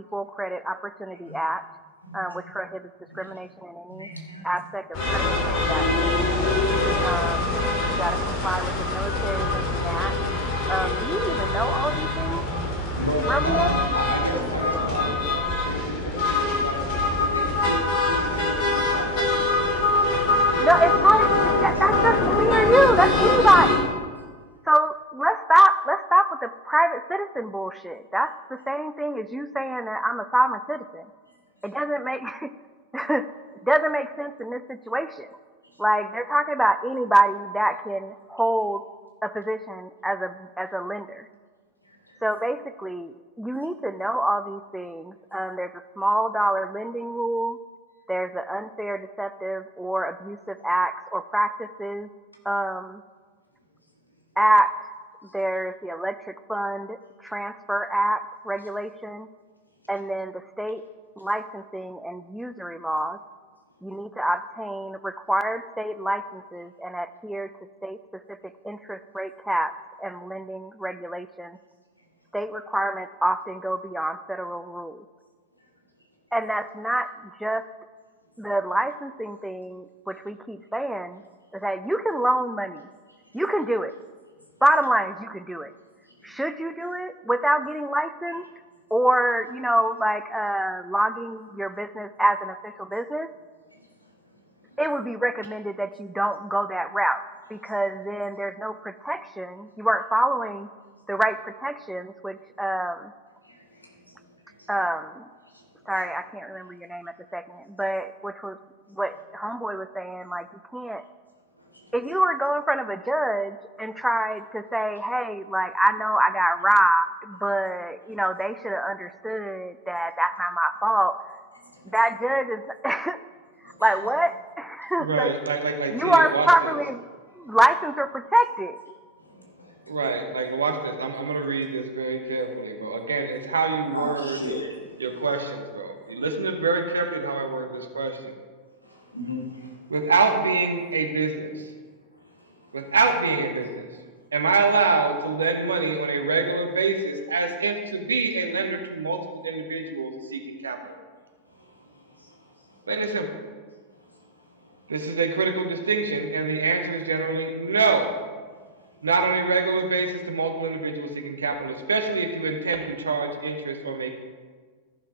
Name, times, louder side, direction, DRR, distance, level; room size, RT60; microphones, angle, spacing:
voice 1, 0.0-1.6 2.1-2.9 3.1-4.1 4.4-6.2 7.0-7.4 7.9-10.2 10.7-12.4 13.3-13.7 20.6-21.3 21.6-23.9 24.6-31.1 31.6-32.5 32.9-33.3 33.6-35.4 35.8-38.8 39.2-41.3 42.2-47.6 48.1-52.1 52.5-53.0 54.4-54.7 55.3-59.3 59.9-60.8 61.2-63.2 63.8-67.5 67.8-71.6 72.3-75.0 76.3-77.1 77.4-77.7 78.4-81.2 81.5-82.8 83.3-83.9 84.6-85.7 86.2-88.5 88.9-93.3 94.8-100.7 101.1-103.1 104.7-105.2 105.9-108.6 108.9-110.5 110.7-111.0 111.9-121.2 121.9-123.2 123.8-125.3 125.9-127.0 127.4-128.8, right 1 dB, ahead, 11 dB, 0.4 m, -26 dB
voice 2, 3.9-4.6 6.5-7.5 7.8-8.1 10.6-10.9 11.2-11.3 12.9-16.8 17.1-20.1 20.5-21.0 21.3-22.1 31.3-31.4 35.6-35.8 41.8-42.2 55.3-55.4 83.2-83.4 86.1-86.4 88.3-88.4 93.7-94.8 97.6-97.7 103.4-104.7 105.5-106.1 107.2-107.3 111.6-111.9 113.9-114.0 121.6-122.0 123.6-124.0 127.4-127.6 129.2-130.1 133.9-135.3 136.0-136.2 138.8-139.9 142.1-142.9 151.4-152.9 153.9-154.9 158.5-159.1, equal, 85° left, 1 dB, 1.6 m, -35 dB
sound 1, 4.9-23.8, left 2 dB, 40° left, 2.6 m, -24 dB
voice 3, 125.0-126.8 129.9-134.4 135.0-138.3 139.9-141.7 142.7-143.9 144.3-150.9 152.9-153.4 154.9-158.1 159.0-164.1, right 4 dB, 75° right, 6 dB, 1.0 m, -25 dB
14.0 x 5.7 x 4.8 m, 1.5 s
figure-of-eight pair, 90°, 0 cm